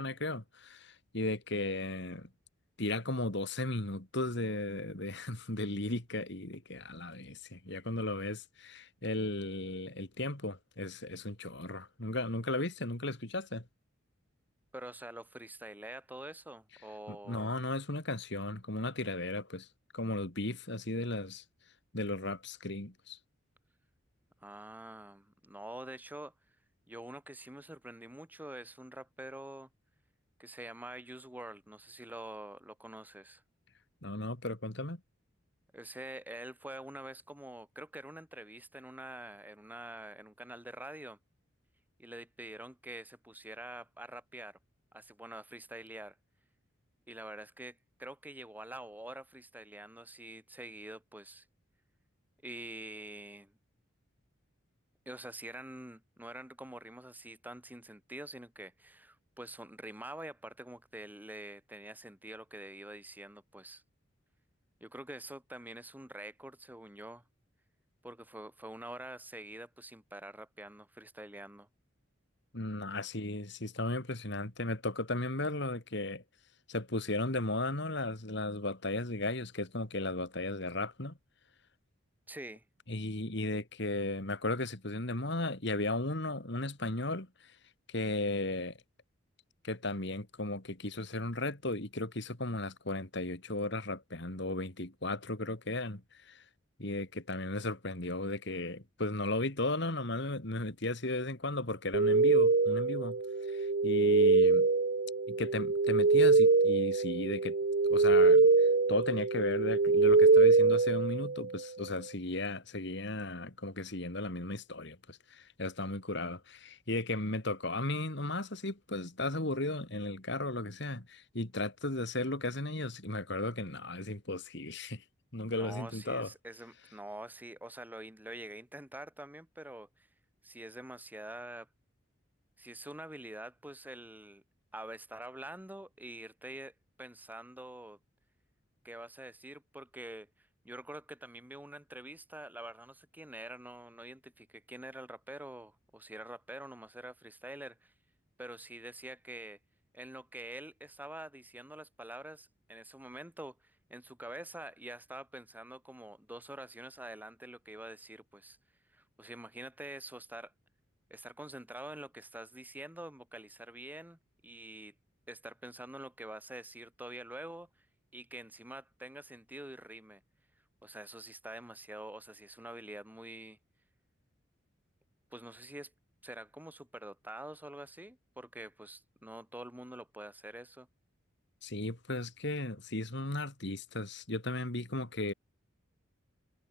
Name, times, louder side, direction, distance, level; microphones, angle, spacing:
voice 1, 0.0-2.3 2.8-13.6 17.1-19.7 19.9-21.4 21.9-23.2 34.0-35.0 72.5-76.2 76.7-81.1 82.9-87.3 87.9-88.7 89.6-96.4 96.8-103.2 103.5-104.7 105.3-107.6 107.9-108.5 108.9-125.0 125.3-126.3 181.6-185.3, left 2 dB, 60° left, 3.0 m, -35 dB
voice 2, 14.7-17.6 24.4-26.3 26.9-29.7 30.4-33.4 35.7-41.2 42.0-44.6 44.9-46.2 47.1-51.5 52.4-53.5 55.1-63.8 64.8-67.2 68.0-71.7 82.3-82.6 125.5-130.1 130.4-131.7 132.6-134.4 134.7-136.7 137.0-138.0 138.8-147.9 148.4-149.6 149.9-153.6 153.9-158.6 158.9-160.5 161.1-164.9 165.3-167.7 168.1-170.2 170.8-173.6 175.3-175.9 176.2-180.9, right 1 dB, 10° right, 3.6 m, -46 dB
sound 1, 101.9-111.6, right 3 dB, 55° right, 0.7 m, -24 dB
head